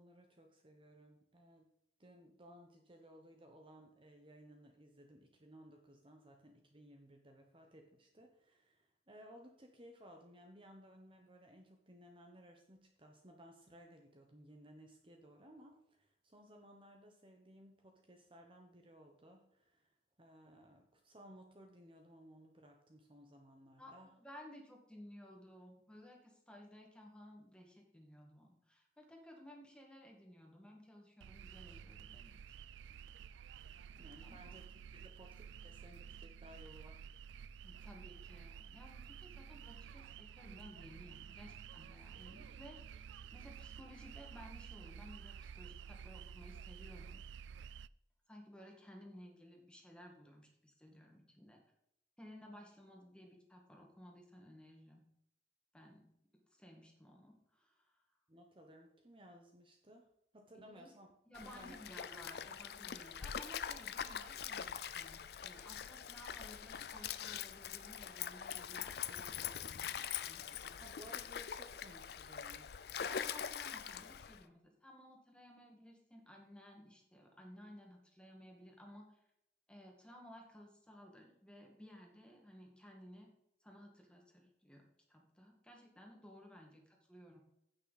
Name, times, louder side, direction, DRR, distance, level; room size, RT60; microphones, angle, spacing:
voice 1, 0.0-1.7 2.0-24.1 34.0-37.1 58.3-60.1 60.3-61.1 61.4-61.8 62.3-62.4 70.8-72.7, equal, 30° right, 2 dB, 1.0 m, -59 dB
voice 2, 23.8-32.4 34.2-34.6 37.6-47.2 48.3-51.6 52.2-55.1 55.7-56.1 56.3-58.0 60.7-60.9 61.3-70.8 73.0-79.2 79.7-83.3 83.6-84.8 85.1-87.4, equal, 5° left, 0 dB, 1.9 m, -57 dB
sound 1, 31.2-47.9, right 7 dB, 90° right, 0.3 m, -52 dB
Stream, 61.3-74.4, left 8 dB, 60° left, 0.5 m, -43 dB
15.5 x 6.0 x 4.1 m, 0.79 s
head